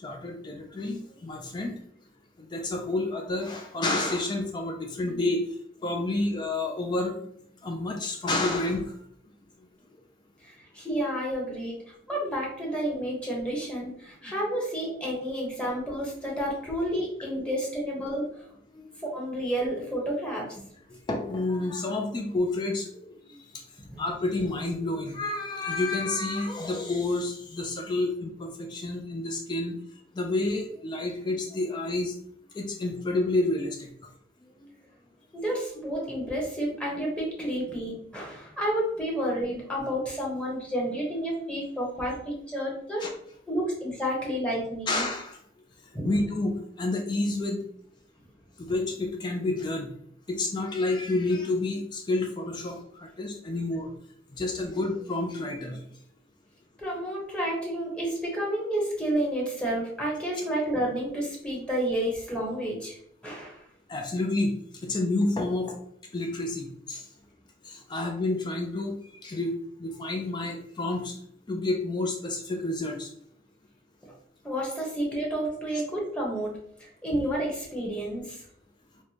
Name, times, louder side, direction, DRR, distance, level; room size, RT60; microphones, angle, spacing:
voice 1, 0.0-1.8 2.5-5.4 5.8-7.2 7.6-8.9 12.1-12.2 17.3-17.4 18.7-18.9 21.1-23.0 23.3-23.6 24.0-29.8 30.1-32.1 32.5-33.9 34.6-34.7 43.0-43.1 44.9-45.4 46.0-47.6 48.6-49.9 50.3-53.9 54.3-55.8 63.9-64.6 64.8-65.7 66.1-67.0 67.6-69.0 69.2-69.5 69.8-71.2 71.5-73.1 77.1-77.2, left 2 dB, 25° left, 3 dB, 0.3 m, -29 dB
voice 2, 10.4-18.3 19.1-20.6 23.9-24.0 35.3-43.0 43.5-45.1 45.9-46.1 56.8-63.0 63.2-63.6 74.0-74.1 74.4-76.5 76.8-78.4, right 1 dB, 5° left, -3 dB, 0.9 m, -30 dB
4.5 x 2.1 x 2.7 m, 0.68 s
head